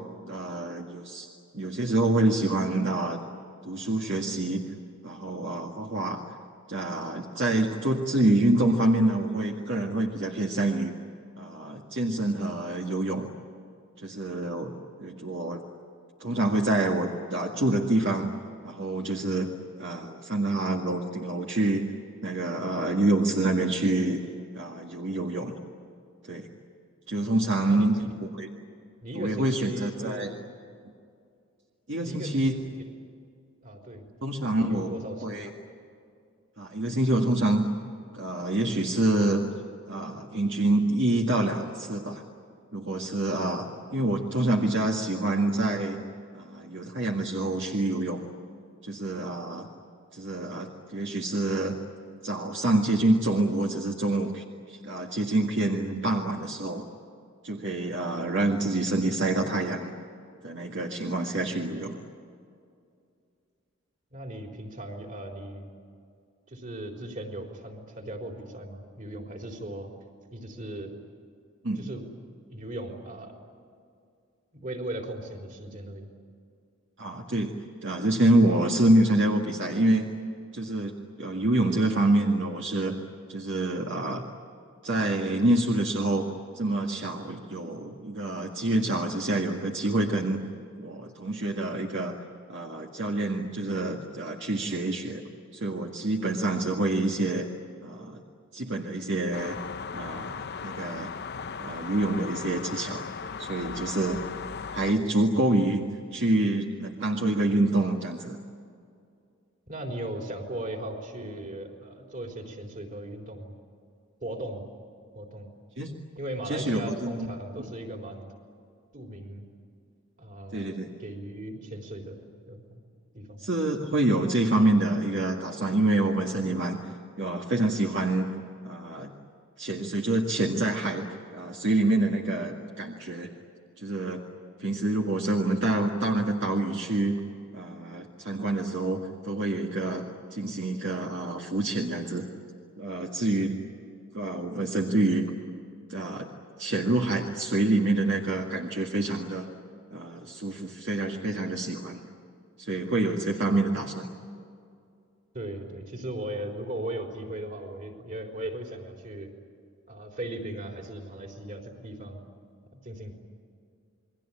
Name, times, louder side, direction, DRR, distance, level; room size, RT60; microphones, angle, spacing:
voice 1, 0.3-1.3 1.5-3.2 3.6-4.6 5.0-6.2 6.7-10.9 11.4-13.2 14.0-14.7 15.0-15.6 16.2-18.3 18.6-19.5 19.8-21.9 22.2-24.2 24.6-25.5 26.3-26.5 27.1-27.9 28.2-28.5 29.1-30.3 31.9-32.6 34.2-34.9 35.2-35.5 36.6-37.7 38.1-39.4 39.9-42.2 42.7-43.7 43.9-46.0 46.3-48.2 48.8-49.7 50.1-51.8 52.2-56.8 57.4-59.9 60.4-62.0 71.6-71.8 77.0-77.5 77.8-80.1 80.5-82.9 83.3-84.2 84.8-86.3 86.5-90.4 90.8-92.1 92.5-95.2 95.5-97.5 97.8-98.2 98.5-99.6 99.9-101.1 101.6-103.0 103.4-104.3 104.7-105.8 106.1-108.4 115.8-115.9 116.5-117.3 120.5-120.9 123.4-128.3 128.6-129.1 129.6-131.0 131.3-133.3 133.8-134.2 134.6-137.2 137.5-140.0 140.3-142.3 142.8-143.6 144.1-145.3 145.9-146.3 146.6-149.5 149.9-152.0 152.6-154.1, right 2 dB, 60° right, 1 dB, 2.0 m, -27 dB
voice 2, 27.7-28.1 29.0-30.5 32.0-32.6 33.6-34.1 34.6-35.4 64.1-65.7 66.5-69.9 70.3-70.9 71.8-72.1 72.5-73.3 74.5-76.1 109.7-113.5 114.2-114.6 115.1-115.5 116.2-118.3 118.9-119.5 120.2-122.6 123.1-123.4 155.3-159.3 159.9-162.2 162.7-163.1, right 1 dB, 40° right, 3 dB, 4.0 m, -37 dB
sound 1, 99.3-104.9, left 6 dB, 55° left, 0.7 m, -37 dB
29.0 x 22.0 x 8.8 m, 2.4 s
head